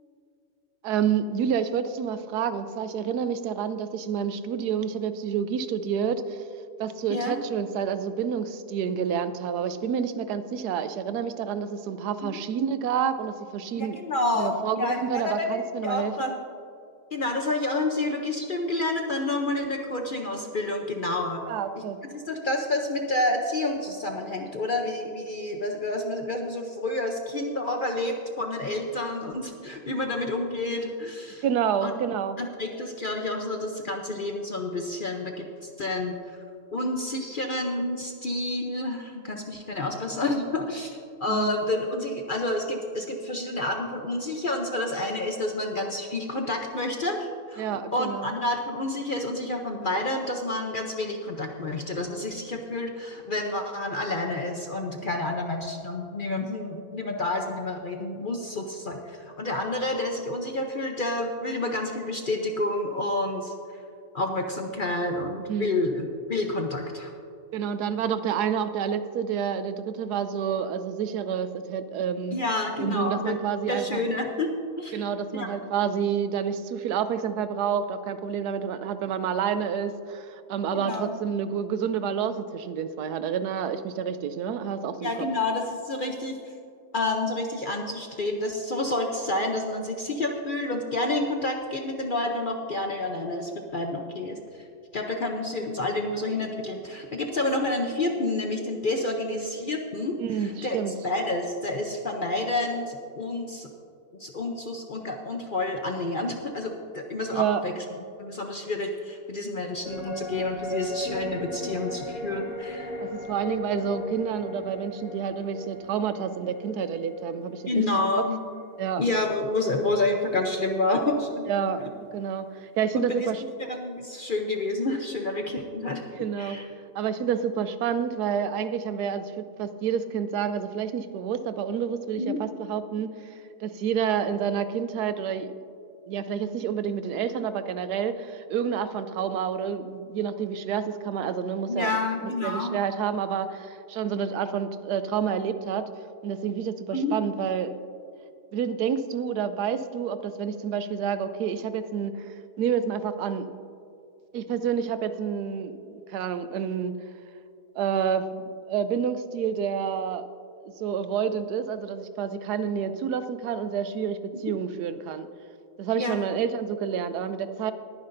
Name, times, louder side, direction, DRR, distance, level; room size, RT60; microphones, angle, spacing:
voice 1, 0.8-6.4 6.8-14.0 14.3-16.3 21.5-22.0 31.4-32.4 41.3-41.6 47.6-48.4 65.5-65.7 67.5-72.4 72.8-74.0 74.9-85.3 100.2-100.9 107.3-107.6 113.0-117.8 118.1-118.2 118.8-119.0 121.5-121.8 122.1-123.4 126.1-126.6 126.9-135.5 136.1-145.8 146.2-147.7 148.5-153.5 154.3-157.0 157.8-160.2 160.6-165.3 165.8-167.7, right 7 dB, 85° right, 12 dB, 1.2 m, -29 dB
voice 2, 13.8-16.4 17.1-21.4 22.1-31.4 31.8-31.9 32.4-36.2 36.7-63.5 64.1-67.1 72.3-73.4 73.7-74.5 74.8-75.5 80.7-81.1 85.0-86.4 86.9-94.6 94.9-103.7 104.2-107.7 108.2-112.9 117.7-118.4 119.0-121.5 121.8-121.9 122.9-123.3 123.7-126.0 126.4-126.6 132.2-132.4 141.7-142.8 146.9-147.1 165.9-166.2, left 2 dB, 45° left, 3 dB, 0.7 m, -29 dB
ominous ambient, 109.8-119.4 119.7-119.8, left 1 dB, 80° left, 3.6 m, -37 dB
20.5 x 9.6 x 2.6 m, 2.5 s
omnidirectional pair, 1.7 m